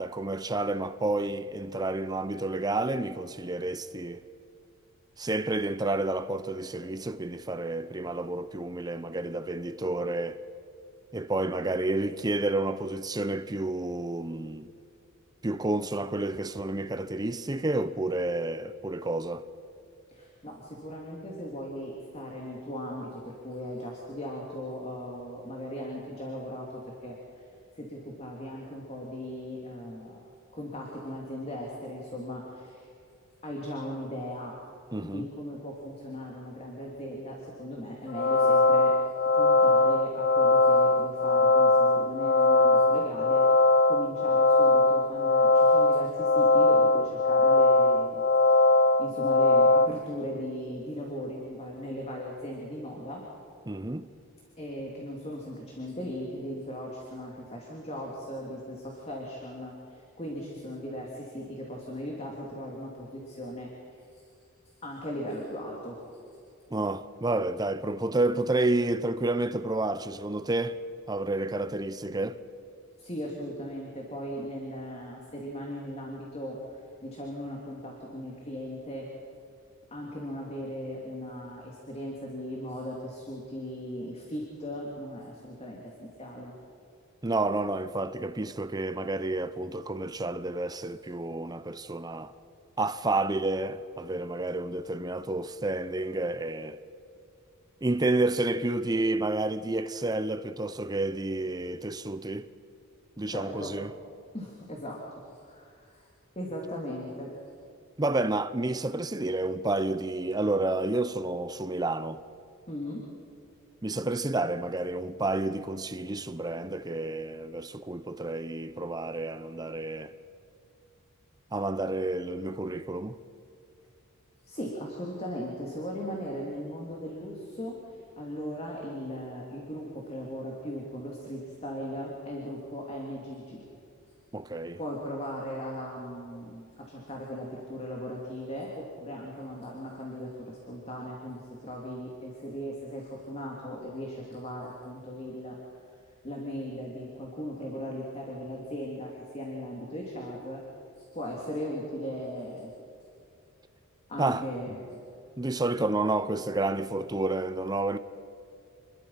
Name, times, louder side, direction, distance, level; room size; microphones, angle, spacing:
voice 1, 0.0-4.2 5.2-10.4 11.1-14.7 15.4-19.4 34.9-35.3 53.7-54.1 66.7-70.8 71.1-72.4 87.2-92.3 92.8-96.8 97.8-102.5 103.2-103.9 108.0-112.2 113.8-120.1 121.5-123.2 134.3-134.8 154.2-154.4 155.4-158.0, right 2 dB, 20° right, 0.7 m, -30 dB
voice 2, 20.1-27.5 27.7-30.2 30.5-32.9 33.4-34.5 35.0-38.9 39.3-48.7 49.0-53.2 54.6-63.7 64.8-66.0 73.0-76.6 77.0-79.1 79.9-86.5 103.3-103.7 104.3-105.0 105.4-106.1 106.3-107.3 112.7-113.0 124.4-133.6 134.8-145.6 146.2-150.6 151.1-152.7 154.1-155.0, equal, 30° left, 3.0 m, -38 dB
sound 1, 38.1-49.9, left 2 dB, 55° left, 0.6 m, -21 dB
28.0 x 21.5 x 5.8 m
head